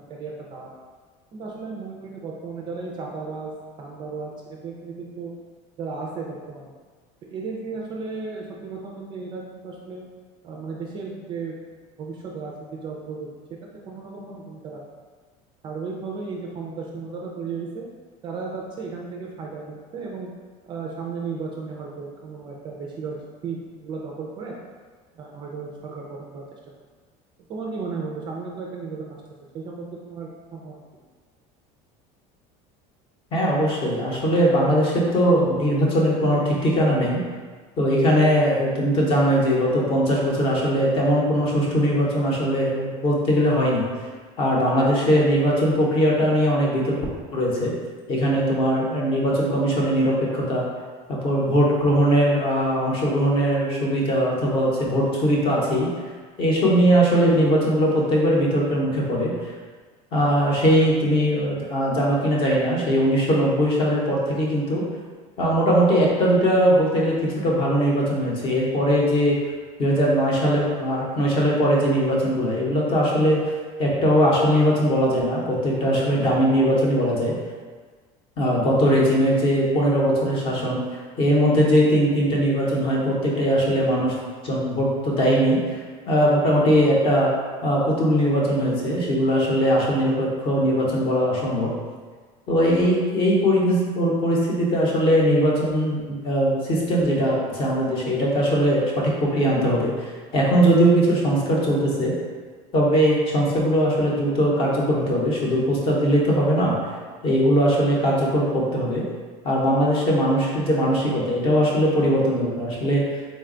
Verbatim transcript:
ক্যারিয়ারটা দাঁড়ায়। কিন্তু আসলে মনে করি বর্তমানে যারা এই চাঁদাবাজ ধান্দাবাজ এদেরকে কিন্তু যারা আছে বর্তমানে, তো এদেরকে আসলে সত্যি কথা বলতে এরা কিন্তু আসলে মানে দেশের যে ভবিষ্যৎ রাজনীতি জগৎ সেটাতে কোনো না কোনো ভূমিকা রাখে। স্বাভাবিকভাবে এই যে ক্ষমতা শূন্যতা তৈরি হয়েছে, তারা যাচ্ছে এখান থেকে ফায়দা করতে এবং সামনে নির্বাচনে হয়তো কোনো একটা বেশিরভাগ সিটগুলো দখল করে হয়তো সরকার গঠন করার চেষ্টা করছে। তোমার কি মনে হয় সামনে তো একটা নির্বাচন আসতেছে, সেই সম্পর্কে তোমার মতামত কি? হ্যাঁ, অবশ্যই। আসলে বাংলাদেশের তো নির্বাচনের কোনো ঠিক ঠিকানা নেই। তো এখানে তুমি তো জানোই যে গত পঞ্চাশ বছর আসলে তেমন কোনো সুষ্ঠু নির্বাচন আসলে বলতে গেলে হয়নি। আর বাংলাদেশের নির্বাচন প্রক্রিয়াটা নিয়ে অনেক বিতর্ক রয়েছে। এখানে তোমার নির্বাচন কমিশনের নিরপেক্ষতা, তারপর ভোট গ্রহণের আহ, অংশগ্রহণের সুবিধা অথবা হচ্ছে ভোট চুরি তো আছেই। এইসব নিয়ে আসলে নির্বাচনগুলো প্রত্যেকবার বিতর্কের মুখে পড়ে। আহ, সেই তুমি আহ, জানো কিনা জানি না, সেই উনিশশো নব্বই সালের পর থেকে কিন্তু আহ, মোটামুটি একটা দুটা বলতে গেলে কিছুটা ভালো নির্বাচন হয়েছে। এরপরে যে দুই হাজার নয় সালের আট নয় সালের পরে যে নির্বাচনগুলো, এগুলো তো আসলে একটাও আসল নির্বাচন বলা যায় না, প্রত্যেকটা আসলে ডামি নির্বাচনই বলা যায়। আহ, গত রেজিমের যে পনেরো বছরের শাসন, এর মধ্যে যে তিন তিনটা নির্বাচন হয় প্রত্যেকটাই আসলে মানুষজন ভোট তো দেয়নি। আহ, মোটামুটি একটা আহ, পুতুল নির্বাচন হয়েছে, সেগুলো আসলে আসল নিরপেক্ষ নির্বাচন বলা অসম্ভব। তো এই এই পরিবেশ- পরিস্থিতিতে আসলে নির্বাচন সিস্টেম যেটা আছে আমাদের দেশে, এটাকে আসলে সঠিক প্রক্রিয়া আনতে হবে। এখন যদিও কিছু সংস্কার চলতেছে, তবে এই সংস্কারগুলো আসলে দ্রুত কার্যকর হতে হবে, শুধু প্রস্তাব দিলেই তো হবে না, এইগুলো আসলে কার্যকর করতে হবে। আর বাংলাদেশের মানুষের যে মানসিকতা, এটাও আসলে পরিবর্তন দরকার। আসলে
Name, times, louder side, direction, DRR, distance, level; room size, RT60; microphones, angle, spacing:
voice 1, 0.1-0.7 1.3-5.3 5.8-6.7 7.2-10.0 10.4-11.5 12.0-13.3 13.9-14.8 15.6-17.8 18.2-20.3 20.6-23.2 23.4-24.5 25.1-26.6 27.5-29.2 29.5-30.8, right 4 dB, 30° right, -1 dB, 0.3 m, -34 dB
voice 2, 33.3-37.2 37.8-43.9 44.4-47.0 47.3-47.7 48.1-50.7 51.1-55.9 56.4-59.3 60.1-64.8 65.4-69.4 69.8-73.4 73.8-77.3 78.4-80.8 81.2-84.1 84.4-85.6 86.1-87.3 87.6-91.7 92.5-100.1 100.3-102.1 102.7-106.7 107.2-109.0 109.4-113.0, equal, 35° left, -3 dB, 0.7 m, -20 dB
3.9 x 2.2 x 3.7 m, 1.5 s
cardioid pair, 170°, 16 cm